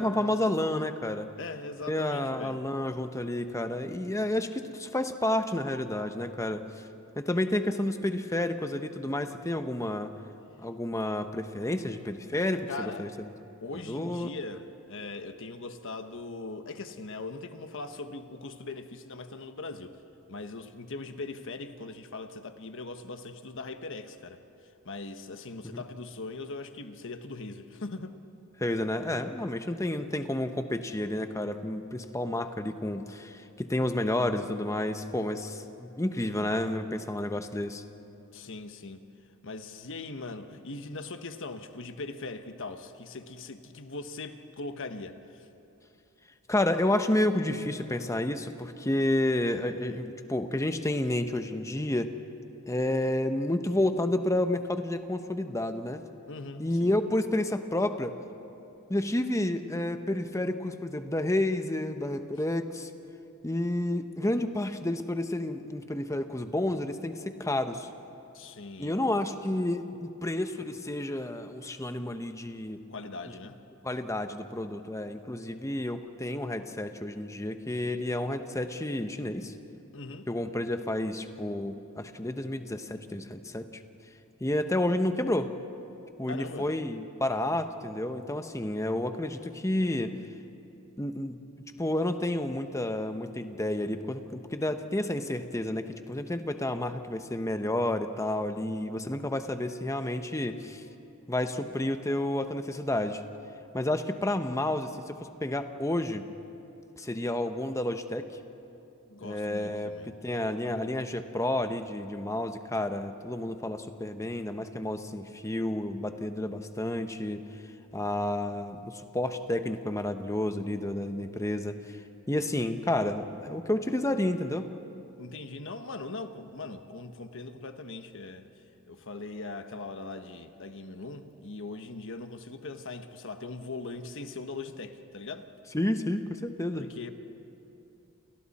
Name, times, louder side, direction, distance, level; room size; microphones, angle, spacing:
voice 1, 0.0-1.3 1.9-6.8 7.2-10.1 10.6-13.3 13.7-14.3 25.6-25.8 28.6-37.8 46.5-52.1 52.7-56.0 56.6-58.1 58.9-62.9 63.4-67.9 68.8-72.8 73.3-73.4 73.8-79.5 80.3-83.7 84.4-85.5 86.2-90.1 91.0-91.4 91.8-100.8 101.3-103.2 103.7-106.3 107.0-108.3 109.2-117.4 117.9-122.0 122.3-124.7 135.7-136.9, left 1 dB, 15° left, 1.0 m, -30 dB
voice 2, 1.4-2.6 12.7-13.1 13.6-19.9 20.3-24.4 24.8-28.2 38.3-39.0 39.4-45.5 56.3-56.9 68.3-69.0 72.9-73.6 79.9-80.3 86.3-86.7 109.1-110.1 125.2-128.5 128.9-135.5 136.7-137.1, left 3 dB, 60° left, 1.2 m, -40 dB
29.5 x 28.5 x 4.3 m
head